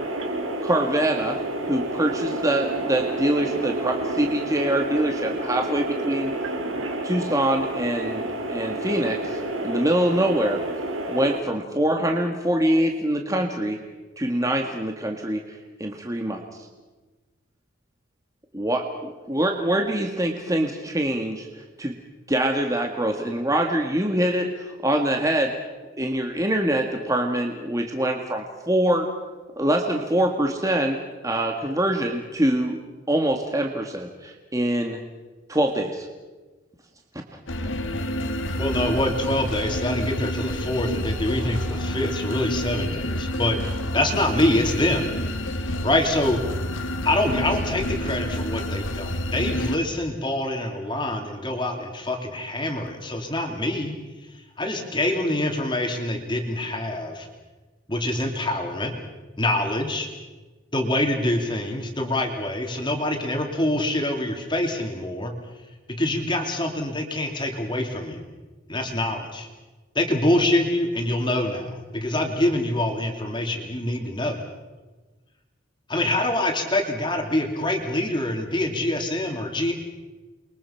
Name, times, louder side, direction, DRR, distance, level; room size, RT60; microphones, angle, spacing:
voice 1, 0.0-11.4, right 1 dB, 80° right, 3 dB, 5.3 m, -30 dB
voice 2, 0.6-1.4 1.7-6.3 7.0-9.2 9.6-10.6 11.1-13.8 14.2-16.4 18.5-22.0 22.3-25.6 26.0-29.1 29.6-32.8 33.1-35.0 35.5-36.1 37.3-37.7, right 1 dB, 15° right, 3 dB, 1.8 m, -24 dB
sound 1, 37.5-49.8, left 1 dB, 70° left, 2.1 m, -29 dB
voice 3, 38.6-45.1 45.8-46.4 47.0-53.9 54.3-57.3 57.9-58.9 59.4-60.1 60.7-65.3 66.0-68.2 68.7-69.5 69.9-74.4 75.9-79.7, left 1 dB, 20° left, 3 dB, 3.0 m, -25 dB
29.5 x 23.0 x 5.8 m, 1.3 s
head